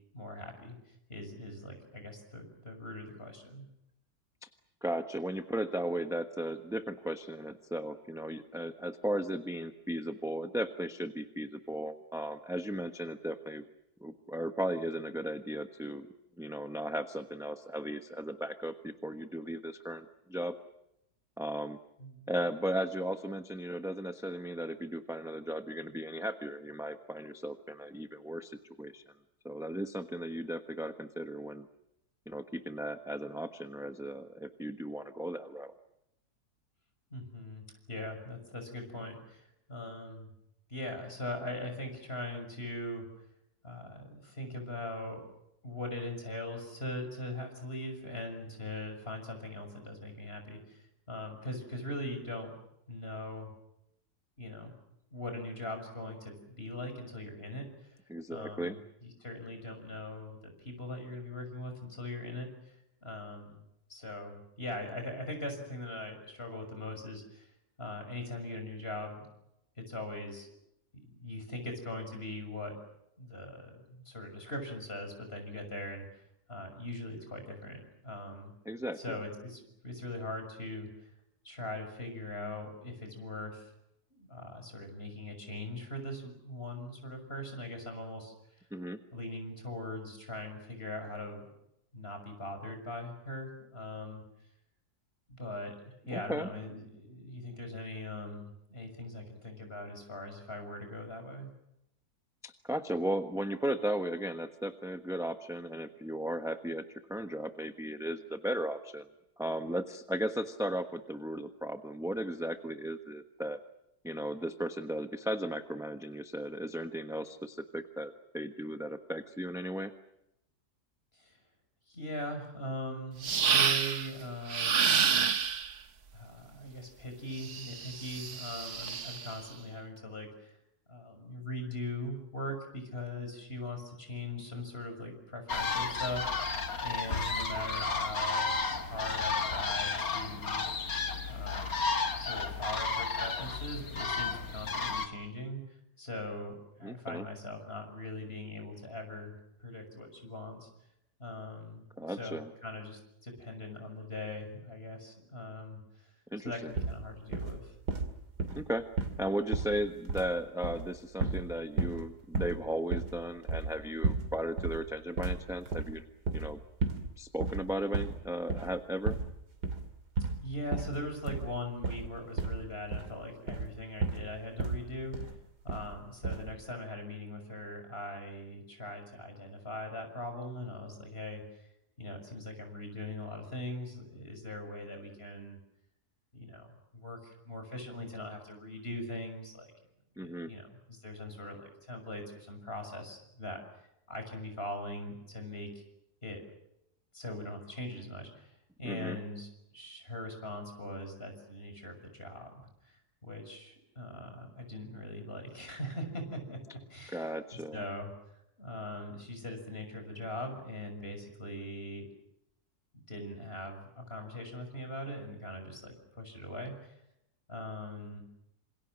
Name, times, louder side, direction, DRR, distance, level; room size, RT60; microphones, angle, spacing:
voice 1, 0.1-3.7 22.0-22.3 37.1-40.3 40.7-43.1 43.6-45.2 45.6-52.5 52.9-53.5 54.4-54.7 55.1-58.0 58.3-63.6 63.9-67.5 67.8-69.3 69.8-70.5 71.0-72.8 73.2-76.2 76.5-78.5 78.9-81.1 81.4-83.7 84.1-88.7 89.1-91.5 91.9-94.2 95.3-101.5 121.1-121.4 121.9-125.2 126.1-130.6 130.9-136.3 136.8-138.5 138.8-140.7 141.3-141.8 142.2-149.3 149.6-150.7 151.2-151.8 152.2-156.1 156.4-157.8 170.4-175.3 175.6-181.7 182.0-185.6 186.3-189.7 190.2-193.6 194.1-195.8 196.2-196.4 197.1-207.3 207.7-208.1 208.6-212.1 212.9-216.9 217.5-218.2, left 1 dB, 35° left, 6 dB, 6.6 m, -41 dB
voice 2, 4.8-13.6 14.0-16.1 16.4-20.5 21.4-21.8 22.3-29.1 29.4-31.7 32.3-35.7 58.1-58.8 78.6-79.2 88.7-89.0 96.1-96.5 102.4-109.1 109.4-113.6 114.0-119.9 146.8-147.2 152.0-152.5 156.3-156.7 158.5-158.8 159.2-166.1 166.3-166.6 167.2-169.2 190.2-190.5 198.8-199.2 207.1-207.8, right 1 dB, ahead, 7 dB, 1.0 m, -36 dB
sound 1, 123.2-124.1 124.5-125.7 127.4-129.3, right 6 dB, 50° right, 1.4 m, -29 dB
sound 2, 135.5-145.1, left 4 dB, 60° left, 2.3 m, -33 dB
sound 3, 156.8-157.0 157.3-157.6 157.9-159.2 159.5-160.3 160.6-161.5 161.8-162.0 162.3-162.6 162.9-164.3 164.6-164.8 165.2-166.5 166.8-167.1 167.3-168.2 168.5-168.8 169.0-169.3 169.6-169.9 170.1-170.4 170.7-171.0 171.3-171.5 171.8-172.1 172.4-173.1 173.5-173.7 174.0-174.3 174.6-174.8 175.1-175.4 175.7-175.9 176.2-176.5, right 3 dB, 85° right, 3.2 m, -33 dB
27.5 x 27.0 x 6.4 m, 0.82 s
omnidirectional pair, 1.7 m